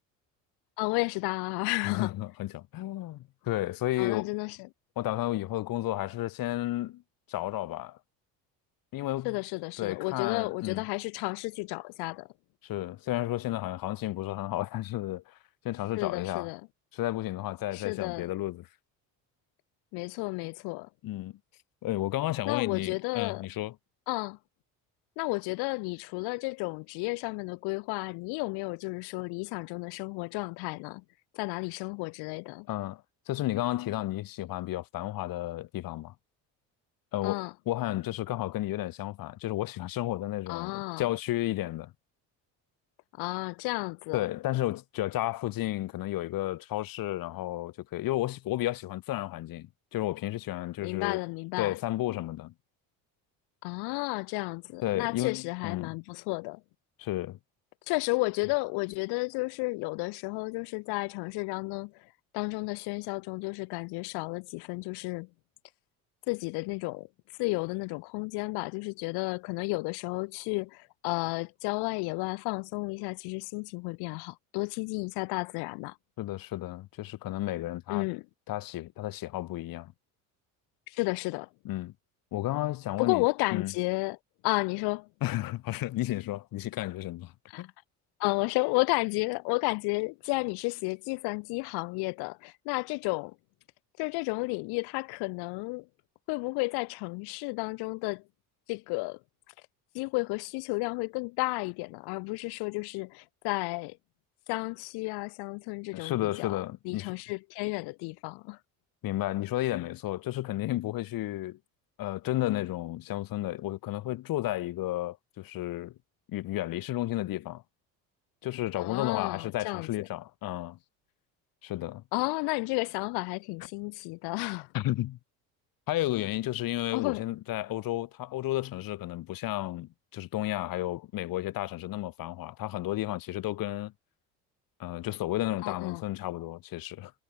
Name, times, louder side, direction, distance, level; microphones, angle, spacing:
voice 1, 0.8-2.1 4.0-4.7 9.2-12.3 15.9-16.6 17.7-18.3 19.9-20.9 22.5-23.4 24.1-24.4 25.2-31.0 31.3-32.7 37.2-37.5 40.5-41.1 43.2-44.3 50.8-51.8 53.6-56.6 57.9-65.3 66.3-76.0 77.9-78.2 80.9-81.5 83.0-84.2 84.4-85.1 87.5-87.7 88.2-93.3 94.0-95.9 96.3-98.2 98.7-99.2 99.9-104.0 104.5-108.6 118.7-119.9 122.1-124.7 126.9-127.2 135.6-136.0, left 27 dB, 80° left, 1.3 m, -32 dB
voice 2, 1.8-4.3 5.0-7.0 7.3-8.0 8.9-9.3 9.8-10.8 12.6-15.4 15.6-16.5 16.9-18.7 21.0-21.3 21.8-23.7 32.7-36.1 37.1-41.9 44.1-51.2 51.6-52.5 54.8-55.9 57.0-57.4 76.2-78.1 78.5-79.9 81.6-81.9 82.3-83.2 83.5-83.7 85.2-87.3 87.6-87.7 105.9-107.1 109.0-111.6 112.0-115.9 116.3-117.6 118.4-120.8 121.6-122.0 124.7-125.2 125.9-133.9 134.8-137.1, left 15 dB, 60° left, 1.6 m, -32 dB
supercardioid pair, 95°, 38 cm